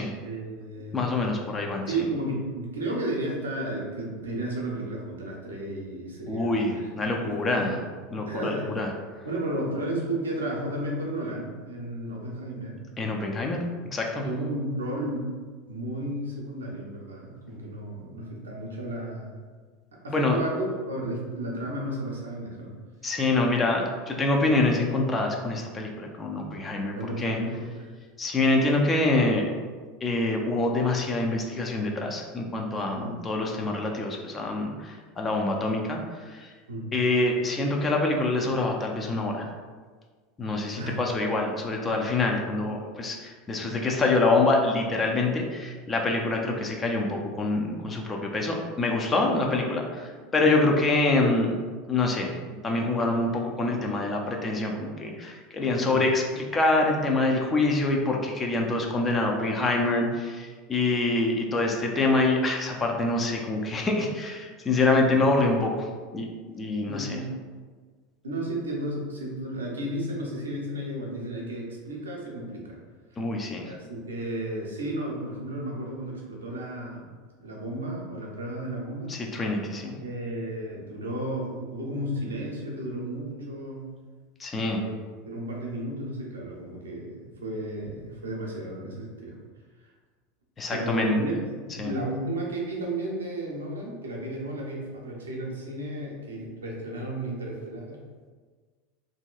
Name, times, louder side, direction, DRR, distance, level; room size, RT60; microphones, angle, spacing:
voice 1, 0.2-1.0 1.9-6.7 7.2-7.8 8.3-8.8 9.2-12.8 14.2-15.3 15.7-19.3 20.0-22.7 26.9-27.9 32.9-33.1 36.7-36.9 40.7-41.0 55.7-56.0 65.0-65.2 66.9-67.4 68.2-72.8 73.1-73.2 73.6-77.1 77.4-79.1 80.0-83.9 84.6-89.4 90.7-98.0, right 1 dB, 75° right, -2 dB, 0.6 m, -33 dB
voice 2, 0.9-1.9 6.3-7.8 8.1-8.9 13.0-13.6 13.9-14.2 20.1-20.4 23.0-26.9 27.2-27.4 28.2-29.5 30.0-36.0 36.4-36.5 36.9-39.5 40.4-51.6 51.9-52.3 52.6-65.9 66.1-66.3 66.5-67.2 73.2-73.7 79.1-80.0 84.4-84.8 90.6-91.2 91.8-91.9, left 2 dB, 20° left, 1 dB, 0.4 m, -25 dB
2.9 x 2.6 x 2.3 m, 1.5 s
figure-of-eight pair, 80°, 0 cm